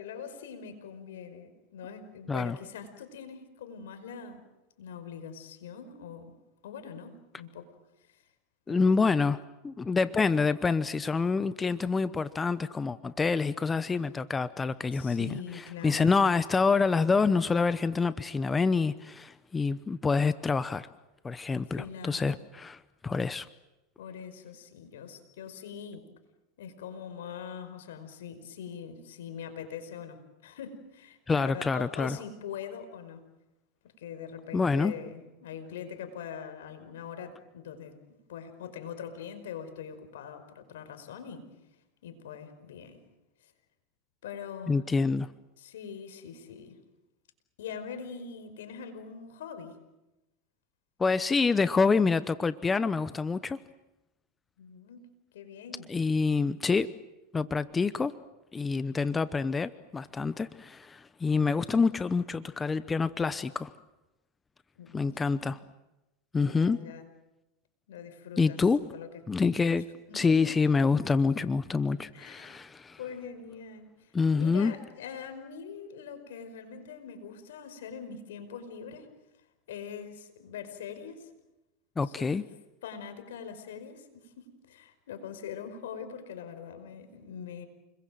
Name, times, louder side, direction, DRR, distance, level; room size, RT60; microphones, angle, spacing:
voice 1, 0.0-4.5 4.8-6.3 6.6-7.6 8.0-8.2 8.7-8.8 14.9-16.1 21.7-22.4 24.0-26.1 26.6-33.2 34.0-38.0 38.3-41.5 42.0-43.0 43.4-43.5 44.2-44.8 45.6-46.8 47.6-49.8 54.6-55.0 55.3-55.9 64.8-65.6 66.3-67.1 67.9-68.6 68.9-69.1 69.4-69.7 70.1-70.6 72.1-72.6 73.0-74.1 74.4-79.1 79.7-81.3 82.0-82.4 82.8-87.7, left 7 dB, 85° left, 9 dB, 5.2 m, -43 dB
voice 2, 8.7-15.3 15.8-20.9 21.2-23.5 31.3-32.2 34.5-34.9 44.7-45.3 51.0-53.6 55.9-56.9 57.3-58.1 58.5-63.7 64.9-65.6 66.3-66.8 68.4-68.8 69.3-69.9 70.1-73.0 74.1-74.7 82.0-82.4, left 4 dB, 15° left, 14 dB, 0.8 m, -27 dB
29.5 x 22.0 x 7.7 m, 0.98 s
supercardioid pair, 125°, 0 cm